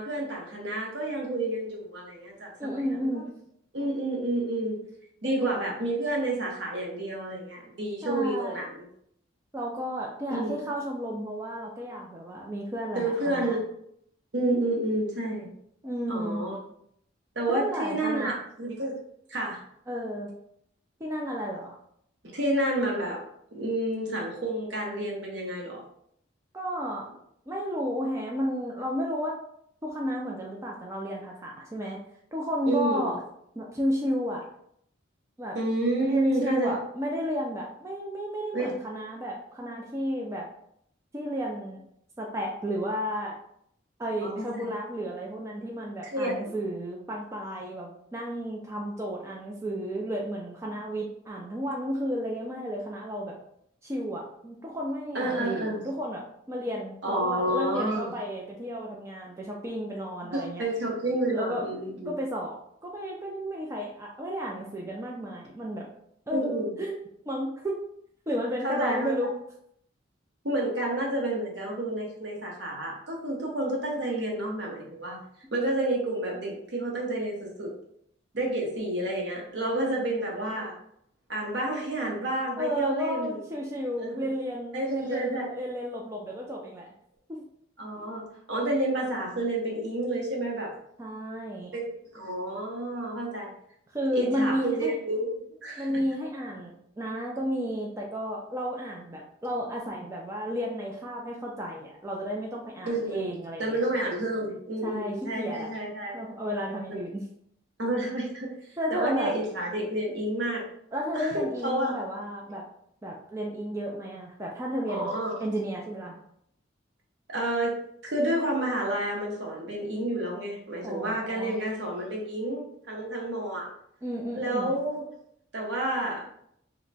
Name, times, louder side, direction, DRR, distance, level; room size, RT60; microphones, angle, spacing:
voice 1, 0.0-2.9 3.1-3.2 3.7-4.8 5.2-8.8 10.3-10.5 12.9-13.6 14.3-15.5 16.1-16.6 17.4-19.0 19.3-19.6 22.3-23.2 23.5-25.8 32.7-33.2 35.5-36.8 38.5-38.7 44.2-44.7 46.1-46.3 55.1-55.8 57.0-58.1 60.3-62.2 66.3-66.7 68.6-69.1 70.4-75.2 75.5-77.7 78.3-80.7 81.3-83.4 84.0-84.2 84.7-85.5 87.8-90.7 91.7-93.5 94.1-95.9 102.8-103.3 103.6-106.4 106.9-107.0 107.8-108.5 108.9-110.7 111.1-112.0 114.9-115.4 117.3-123.7 124.4-125.0 125.5-126.2, right 1 dB, 65° right, -1 dB, 0.9 m, -30 dB
voice 2, 2.6-3.2 5.2-5.5 8.0-8.6 9.5-13.6 15.8-16.5 17.5-18.4 19.9-20.3 21.0-21.8 26.5-27.1 27.5-29.4 29.8-32.0 32.3-33.2 33.6-34.4 35.4-35.6 36.1-40.5 41.1-41.8 42.2-43.4 44.0-53.4 53.8-60.6 61.3-61.6 62.1-62.6 62.8-65.9 66.3-66.9 67.3-67.8 68.3-69.4 79.8-80.0 82.6-86.9 87.3-87.4 91.0-91.7 93.9-94.9 95.8-103.8 104.8-105.7 106.1-107.3 108.8-109.3 110.9-112.6 113.0-116.2 120.8-121.5 124.0-124.7, equal, 15° right, -2 dB, 0.4 m, -32 dB
2.9 x 2.2 x 4.0 m, 0.70 s
head